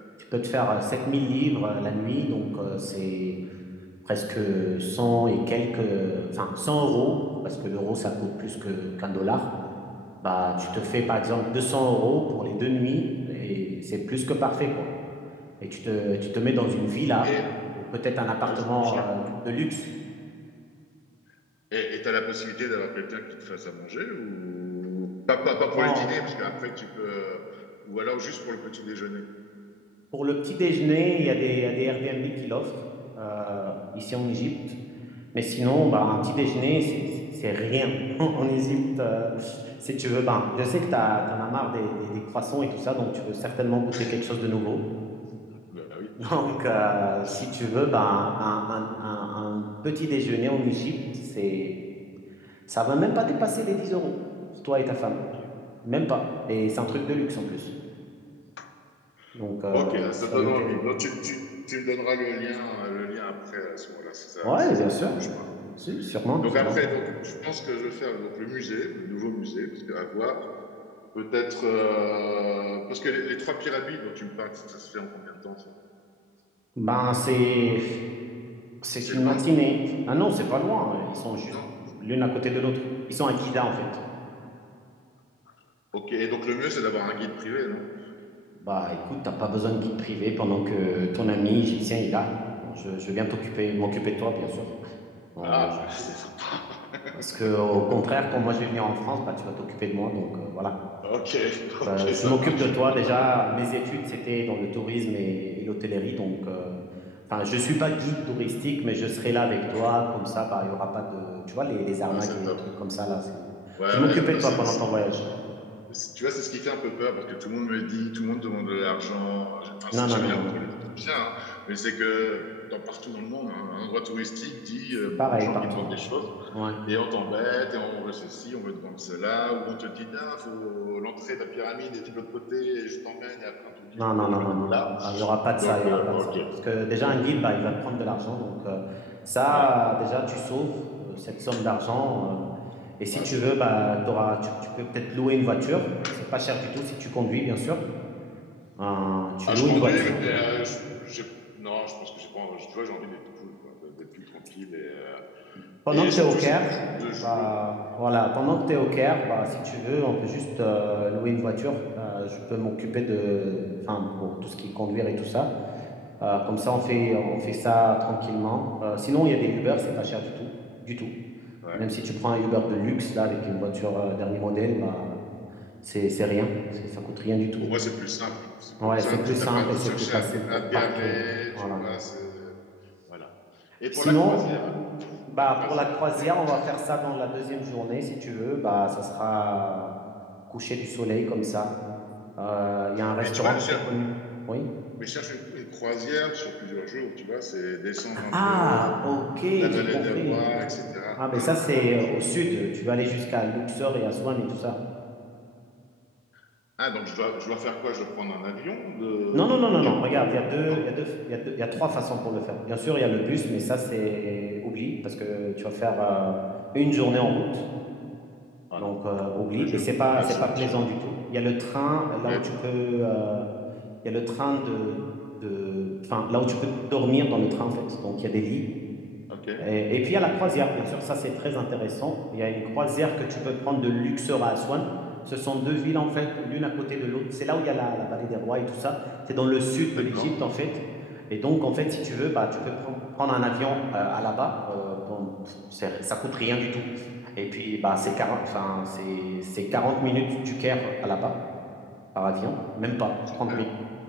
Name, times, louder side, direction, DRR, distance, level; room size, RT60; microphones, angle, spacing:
voice 1, 0.3-3.4 4.1-7.2 7.4-9.5 10.2-14.9 15.7-17.3 17.9-19.9 25.8-26.1 30.1-32.6 33.2-34.5 35.3-37.1 37.4-39.6 39.8-44.8 46.2-50.9 51.3-51.7 52.7-54.1 54.6-55.2 55.8-56.2 56.5-57.7 59.3-60.1 60.3-60.8 64.4-65.2 65.8-66.7 76.8-78.0 78.8-79.7 80.1-81.5 81.8-82.7 83.1-83.9 88.6-92.3 92.6-94.9 95.4-95.7 97.1-100.7 101.9-106.8 107.3-112.5 112.8-115.2 119.9-120.5 125.2-125.8 126.5-126.8 133.9-134.7 135.0-136.0 136.7-142.5 143.0-144.5 144.8-145.9 146.3-147.8 148.8-150.2 155.9-156.6 157.2-165.5 165.8-165.9 166.2-170.5 170.8-171.1 171.7-175.2 175.9-176.5 176.9-177.6 178.8-180.4 180.7-181.1 181.6-181.8 183.9-184.4 185.4-189.9 190.5-191.7 192.4-193.6 193.9-194.0 194.5-194.7 198.2-200.4 201.2-204.8 209.3-216.4 216.7-217.6 218.8-223.5 224.0-225.0 225.4-228.6 229.6-234.8 235.3-238.9 239.3-240.7 241.3-246.9 247.4-251.3 252.2-253.1 253.4-253.6, equal, 15° right, 3 dB, 0.6 m, -26 dB
voice 2, 18.4-19.1 21.7-29.3 43.9-44.3 45.7-46.4 47.3-47.5 55.1-55.3 58.6-58.7 59.2-59.4 59.7-64.6 65.0-65.4 66.4-70.5 71.1-75.6 79.0-79.5 81.5-81.7 85.9-87.9 95.4-97.3 97.9-98.2 101.0-102.7 103.0-103.3 112.1-112.7 113.8-114.8 115.9-120.7 121.0-135.3 135.6-136.5 137.0-137.4 139.5-139.7 141.1-141.2 141.5-141.6 143.1-143.4 146.0-146.2 149.5-157.6 171.6-171.9 177.6-182.5 183.1-183.3 183.8-185.1 185.4-186.3 193.2-193.9 195.0-199.0 199.5-201.9 206.8-209.5 209.8-210.4 210.7-210.8 218.7-219.0 219.6-220.8 222.3-222.5 229.3-229.7 239.9-240.3 248.0-248.2 253.5-253.6, left 4 dB, 70° left, 9 dB, 0.5 m, -30 dB
7.8 x 6.7 x 4.7 m, 2.5 s
head